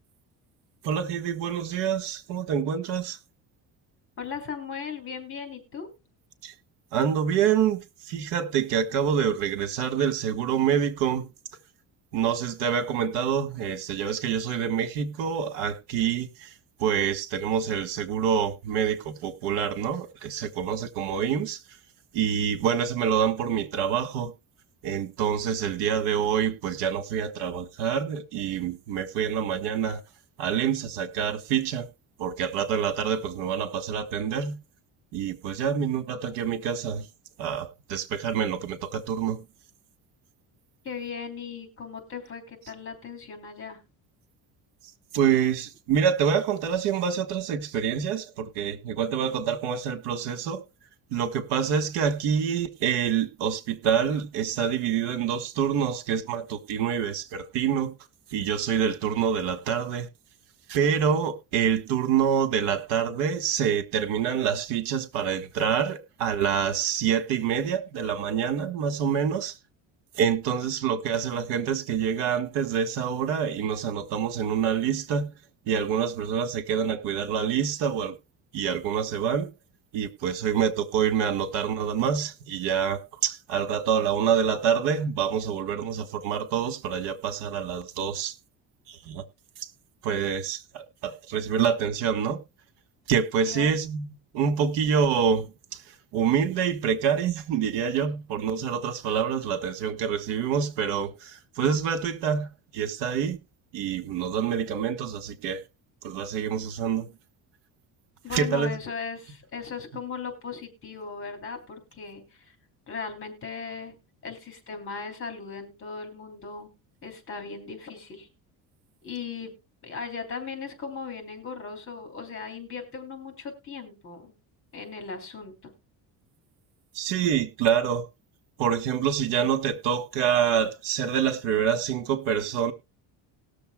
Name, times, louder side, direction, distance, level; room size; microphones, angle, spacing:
voice 1, 0.8-3.2 6.4-6.5 6.9-11.3 12.1-16.5 16.8-21.6 22.1-24.3 24.8-30.0 30.4-31.9 32.2-34.6 35.1-37.0 37.4-39.4 45.1-50.6 51.1-57.9 58.3-60.1 60.7-69.6 70.1-75.3 75.7-78.2 78.5-79.5 79.9-88.3 88.9-89.3 90.0-92.4 93.1-94.1 94.3-95.8 96.1-102.5 102.7-103.4 103.7-105.6 106.0-107.1 108.3-108.7 126.9-128.1 128.6-132.7, right 8 dB, 80° right, 1.7 m, -26 dB
voice 2, 4.2-5.9 40.8-43.8 93.5-93.7 108.2-112.5 112.9-114.0 114.2-116.7 117.0-118.3 119.0-119.5 119.8-124.3 124.7-125.7, left 5 dB, 30° left, 3.1 m, -37 dB
20.0 x 6.9 x 2.3 m
cardioid pair, 165°, 40 cm